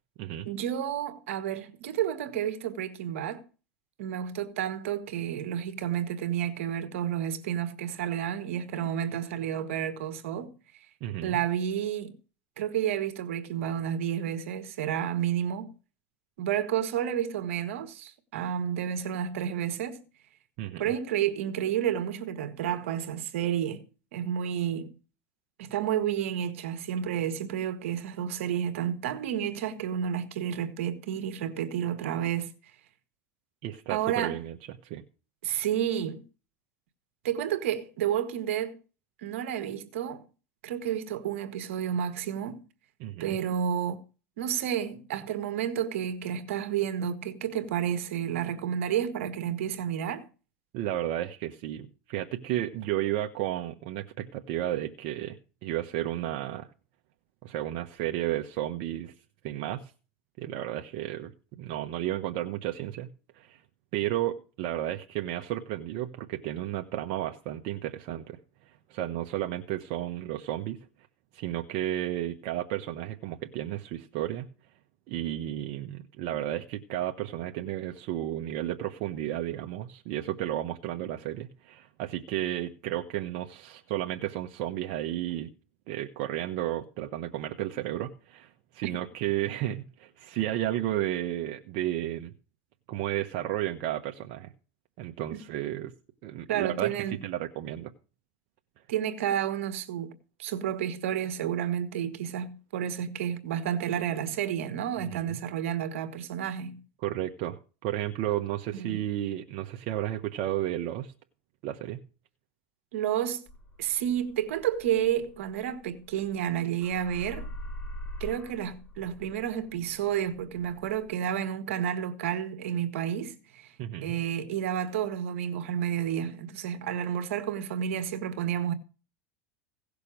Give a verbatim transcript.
Ujú. Yo, a ver, yo te cuento que he visto Breaking Bad. Me gustó tanto que lógicamente tenía que ver todos los spin-offs que salgan y hasta el momento ha salido Better Call Saul. Ujú. La vi, creo que ya he visto Breaking Bad unas diez veces, será mínimo. Better Call Saul he visto menos, am, deben ser unas tres veces. Pero es Ujú. incre- increíble lo mucho que te atrapa esa serie. Es muy, está muy bien hecha. Siempre, siempre digo que esas dos series están tan bien hechas que uno las quiere repetir y repetir otra vez. Y está súper bien Ahora, hecha, sí. sí, te cuento que The Walking Dead no la he visto. Creo que he visto un episodio máximo, Ujú. pero no sé, hasta el momento que, que la estás viendo, ¿qué, qué te parece? ¿La recomendarías para que la empiece a mirar? La verdad es que sí. Fíjate que yo iba con una expectativa de que iba a ser una, o sea, una serie de zombies sin más. Y la verdad es que no, no le iba a encontrar mucha ciencia. Pero la verdad es que me ha sorprendido porque tiene una trama bastante interesante. O sea, no solamente son los zombies, sino que cada personaje como que tiene su historia y la verdad es que cada personaje tiene su nivel de profundidad, digamos, y eso te lo va mostrando la serie. Así que creo que no solamente son zombies ahí eh, corriendo, tratando de comerte el cerebro, sino que sí hay algo de, de como de desarrollo en cada personaje. Entonces, mm, la Claro, verdad es que sí te la tienen, recomiendo. tiene cada uno su, su propia historia seguramente y quizás por eso es que es bastante larga la serie, ¿no? Están Ujú. desarrollando a cada personaje. Correcto. Por ejemplo, no sé Mm. si, no sé si habrás escuchado de Lost, la serie. Los, sí, te cuento que cuando era pequeña la llegué a ver, creo que las- los primeros episodios, porque me acuerdo que daba en un canal local en mi país Ujú. eh, y daba todos los domingos al mediodía. Entonces, al almorzar con mi familia siempre poníamos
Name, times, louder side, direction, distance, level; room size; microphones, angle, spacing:
voice 1, 0.4-3.4 4.0-10.5 11.2-12.2 12.6-15.7 16.4-20.0 20.8-23.8 24.1-25.0 25.6-32.5 33.9-34.4 35.4-36.2 37.2-38.8 39.2-40.2 40.6-42.6 43.2-44.0 44.4-50.3 95.3-95.4 96.5-97.2 98.9-100.1 100.4-106.8 108.4-109.0 112.9-113.4 113.8-117.5 118.2-123.7 124.0-128.7, right 9 dB, 80° right, 1.7 m, -30 dB
voice 2, 11.0-11.4 20.6-20.8 33.6-34.6 34.8-35.0 43.0-43.4 50.7-55.4 55.6-56.7 57.4-59.1 59.4-59.9 60.4-61.3 61.6-63.1 63.4-63.6 63.9-68.4 68.9-70.8 71.3-74.5 75.1-85.5 85.9-88.5 88.7-92.3 92.9-94.5 95.0-95.9 96.2-96.9 97.2-97.9 105.1-105.4 107.0-111.1 111.6-112.0 123.8-124.1, right 13 dB, 60° right, 1.2 m, -32 dB
sound 1, 113.5-116.5 116.8-121.0, equal, 25° left, 3.0 m, -43 dB
17.0 x 6.8 x 5.1 m
supercardioid pair, 110°, 7 cm